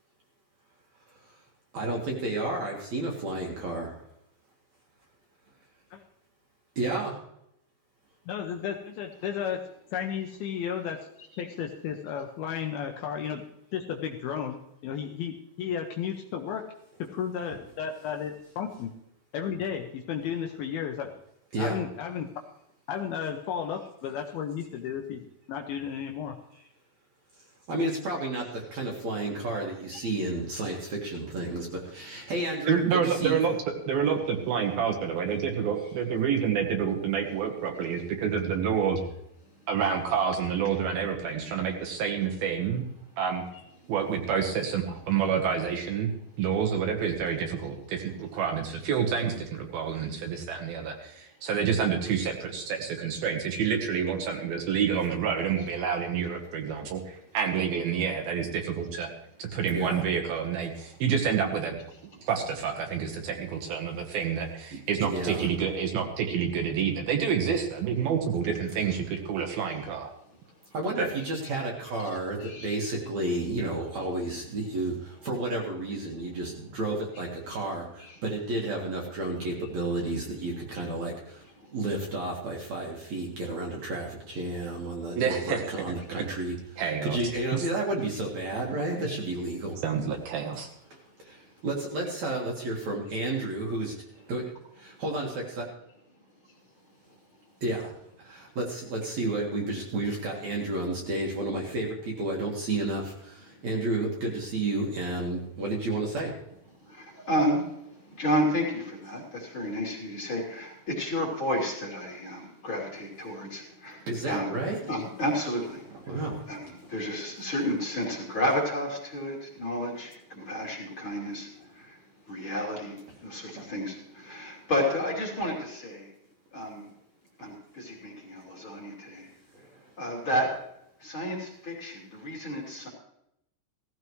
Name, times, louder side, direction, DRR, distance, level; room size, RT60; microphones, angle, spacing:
voice 1, 1.7-3.9 6.8-7.1 21.5-21.8 27.7-33.4 59.7-60.0 64.7-65.5 70.7-81.4 81.7-89.8 91.2-93.9 94.3-94.5 94.8-95.7 97.6-97.9 98.2-106.3 114.1-114.8 115.9-116.5 123.6-123.7 129.5-129.7, right 2 dB, 50° right, -2 dB, 2.5 m, -31 dB
voice 2, 8.3-9.6 9.9-11.0 11.4-13.4 13.7-16.6 17.0-18.9 19.3-21.1 21.6-22.3 22.9-26.3, left 8 dB, 75° left, 3 dB, 2.4 m, -33 dB
voice 3, 32.7-39.0 39.7-42.8 43.2-43.4 43.9-46.1 46.4-59.1 59.4-61.8 62.2-70.1 71.0-71.1 85.2-85.6 86.2-86.3 86.8-87.2 87.5-87.6 88.9-89.1 89.8-90.7, right 7 dB, 70° right, 3 dB, 2.8 m, -28 dB
voice 4, 72.4-72.8 78.0-78.1 81.6-81.7 106.8-107.7 108.0-114.5 114.8-116.1 116.5-122.0 122.3-126.1 126.5-126.9 127.4-129.3 130.0-130.6 131.0-132.9, equal, 30° left, -2 dB, 3.3 m, -31 dB
17.5 x 15.0 x 3.1 m, 0.78 s
omnidirectional pair, 4.9 m